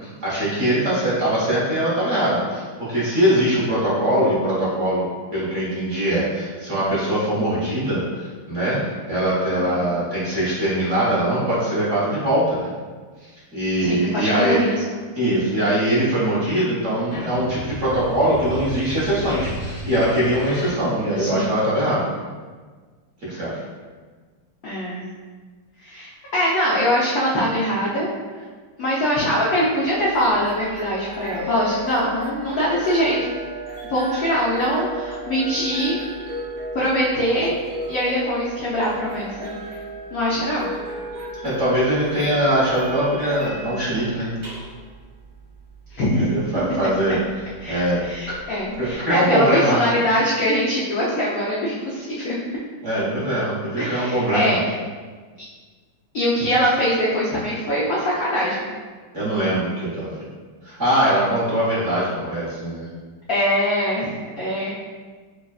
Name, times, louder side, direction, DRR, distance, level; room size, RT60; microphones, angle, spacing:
voice 1, 0.0-8.8 9.1-12.7 13.2-14.6 15.1-22.0 23.2-23.6 41.4-44.3 46.2-47.2 47.7-48.0 48.3-48.4 48.8-49.9 52.8-54.6 59.1-60.1 60.6-62.9, right 1 dB, 40° right, -9 dB, 1.3 m, -22 dB
voice 2, 9.5-9.9 13.8-14.8 21.2-21.6 24.6-25.0 25.8-28.4 28.8-33.3 33.9-36.0 36.7-37.5 37.9-39.5 40.1-40.7 45.9-46.4 47.6-52.4 53.8-54.6 55.4-55.5 56.1-58.7 63.3-64.7, equal, 75° left, -7 dB, 0.8 m, -22 dB
sound 1, 16.9-22.2, left 1 dB, 10° right, 0.6 m, -35 dB
symphonion o christmas tree, 29.8-49.0, equal, 70° right, 2.3 m, -35 dB
6.5 x 2.4 x 2.3 m, 1.4 s
omnidirectional pair, 2.4 m